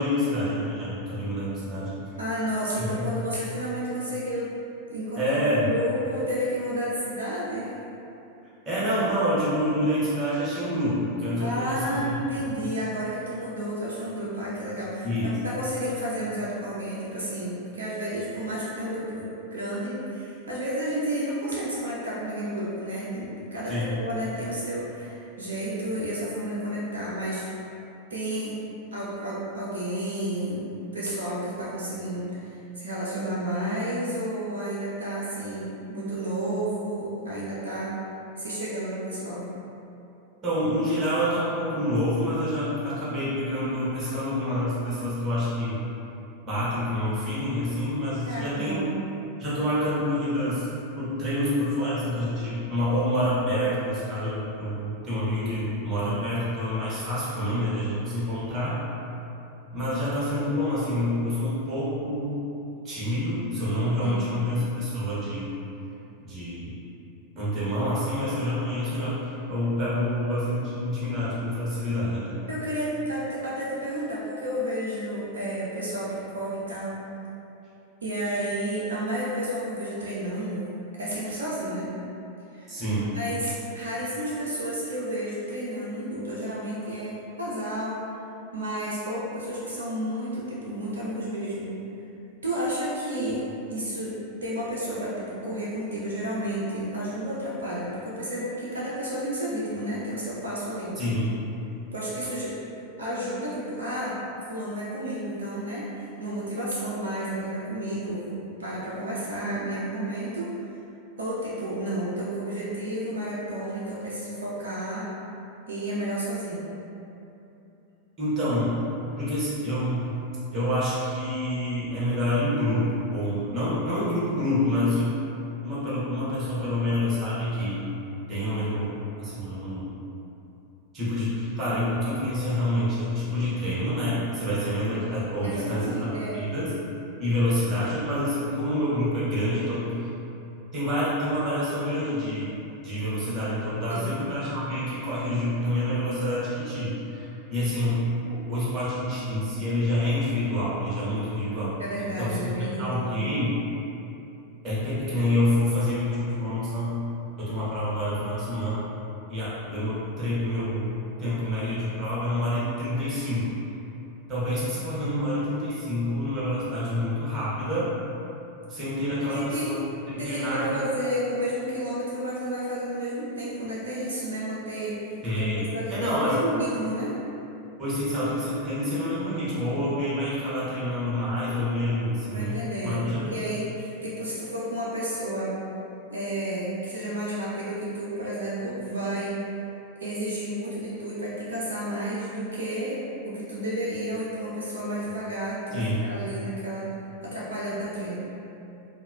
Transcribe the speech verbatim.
Gangster, né, tudo em gangster. Ah, nossa, então Tipo quando você finalmente conseguiu encontrar um é. grupo, teve que mudar de cidade? É, não, não, eu tipo, no Gangsta já tinha um grupo, que antes eu não conhecia Ah, ninguém. entendi. Agora que tu mudou, tu achou um grupo. Ai, que legal. Mas tu Isso. tá conseguindo fazer amizade com alguém, tipo assim, porque às vezes, por mais que tenha um grupo grande, às vezes a gente não consegue se conectar com ninguém no grupo, né? Cada Sim. pessoa, né, tem o seu jeito e a sua forma de conectar, mas tem al- al- alguém, um pessoal que tu tá conseguindo se relacionar mais ou ainda tá assim, muito novo, ainda tá se chegando no pessoal? Então, no geral, tá um pouco novo, mas eu já acabei pegando, pescando algumas pessoas que eu acho que batem com o meu feeling, assim, mas Ah, já que bom. tenho, já tô marcando corridas por treinos por fora, assim, que a gente uma, ou mora perto, nesse caso eu, eu tenho um amigo que mora perto, então é mais fácil pra mim, né, da gente se encontrar, mas já tá sendo bom, assim, eu sou um pouco tímido, se eu não, realmente não conheço a pessoa de, de antemão, assim, mas se eu já conheço, já, eu pego bastante intimidade com facilidade. Eu queria até até te perguntar, porque eu vejo é, pessoal que corre e tal, e aí a maioria do pessoal que eu vejo treinando é sempre sozinho, né? Sim. Mas raríssimas pessoas que eu vejo treinando em dupla, geralmente é casal, mas ou pessoas que são muito, tipo, muito amigos mesmo. Tu acha que isso, ter uma pessoa para, tipo, correr contigo, geralmente ajuda ou atrapalha? Porque eu percebo que cada pessoa tem o seu ritmo, né? Tem o seu passo ali. Sim. Tu acha que isso ge- ajuda, tipo, ah, fulano vai comigo, então, né? Uma motivação a mais, alguém vai comigo, para para conversar, me argumento. Ou tipo, não, tô com objetivo, maratona, então eu preciso focar e é melhor sozinho. Então, porque se- eu, eu acho que é melhor em grupo, ou não, não em grupo, grupo, mas assim, uma, pelo- uma pessoa pelo menos, sabe, que tem o mesmo, assim, o mesmo tipo de. Claro, o que influencia realmente é o tipo de treino, né? Se vai ser longa a- ou distâncias Exatamente, é. rápidas e velocidade, mas assim, como o meu grupo é grande, então tem, vari- tem uma variação grande de, de velocidade, então dá sempre Sim. para achar alguém que corre junto na mesma velocidade que ti. E assim, o, o, o esporte em, ti- em si, ele já é individual, ele já é muito individual. É Então, verdade, se tu depende achar muito. alguém, é que, que nem eu vou fazer vinte quilômetros, na, eu tenho uma prova agora no final de semana, e a, eu, meu, tre, meu tempo médio de prova é uma hora e trinta e cinco. Então, pensa se correndo uma hora e trinta e cinco numa velocidade muito rápida, sem ter aquela Gente, pessoa que vai ter gente que vai treinar. fazer o mesmo quilômetro, mas não vai fazer no mesmo tempo, né? Tem isso, né? Manter, tem É, pessoas é, até não, no mas mesmo ritmo, né? o essencial tem que ser, tem que ser no mesmo ritmo. Ou alguém vai acabar treinando mais ou menos, Tô assim. Mas entendendo. já, E aí, tipo, se tu for com uma pessoa é, que seja mais rápido que tu, por exemplo, vai exigir muito de tu e vai te cansar mais do que o que tu deveria, ou então uma pessoa mais devagar, tu vai sim. ficar ali naquela, atrapalhando teu treino.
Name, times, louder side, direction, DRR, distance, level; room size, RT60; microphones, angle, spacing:
voice 1, 0.0-1.9 2.8-3.1 5.2-5.7 8.6-12.5 15.0-15.3 23.7-24.0 40.4-45.8 46.4-48.9 49.4-50.7 51.0-58.8 59.7-62.4 62.8-65.5 66.2-66.7 67.4-72.4 82.7-83.0 101.0-101.4 118.2-118.8 119.2-120.1 120.5-125.1 125.6-127.8 128.3-129.9 130.9-136.7 137.2-140.1 140.7-142.5 142.8-151.8 152.2-153.6 154.6-157.0 157.4-158.8 159.3-163.5 164.3-167.9 168.7-169.8 170.1-170.7 175.2-176.4 177.8-183.2 195.7-196.0, left 1 dB, 30° right, -9 dB, 0.9 m, -27 dB
voice 2, 2.2-4.5 4.9-7.7 11.4-27.5 28.1-28.6 28.9-38.0 38.4-39.5 48.3-49.0 64.0-64.6 72.5-77.0 78.0-81.9 82.5-88.0 88.5-91.7 92.4-93.4 93.7-101.0 101.9-102.6 103.0-104.2 104.5-110.5 111.2-115.1 115.7-116.7 135.4-136.4 143.9-144.2 151.8-153.2 169.2-169.7 170.2-177.2 182.3-185.6 186.1-189.4 189.9-196.9 197.2-198.2, right 1 dB, 70° right, -7 dB, 0.4 m, -31 dB
2.8 x 2.1 x 2.3 m, 2.8 s
figure-of-eight pair, 90°, 0 cm